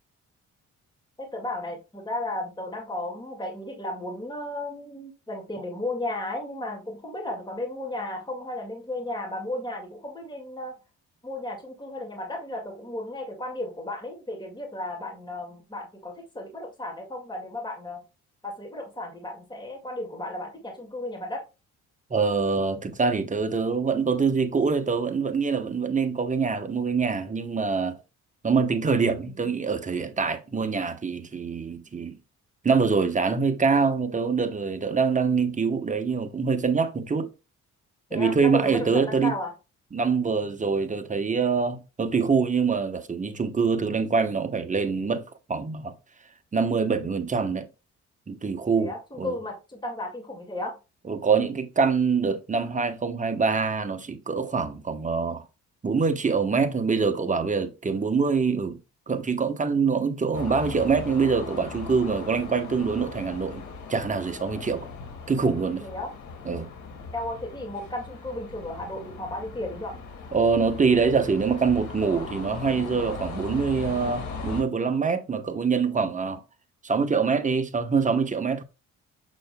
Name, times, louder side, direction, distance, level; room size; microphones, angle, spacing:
voice 1, 1.2-10.8 11.2-18.0 18.4-21.4 29.0-29.6 38.1-39.5 48.8-50.8 65.8-66.1 67.1-70.0, left 1 dB, 15° left, 2.0 m, -34 dB
voice 2, 22.1-28.0 28.4-32.2 32.6-37.3 38.1-39.3 39.9-45.2 45.5-45.9 46.5-47.7 48.3-48.9 49.2-49.3 51.1-55.4 55.8-58.8 59.1-63.6 63.9-64.9 65.3-65.8 66.5-66.7 70.3-76.4 76.8-78.6, right 5 dB, 25° right, 0.9 m, -24 dB
Quiet City Boulvard By Night, 60.3-74.6, left 4 dB, 75° left, 2.0 m, -39 dB
6.8 x 6.2 x 2.2 m
cardioid pair, 90°, 30 cm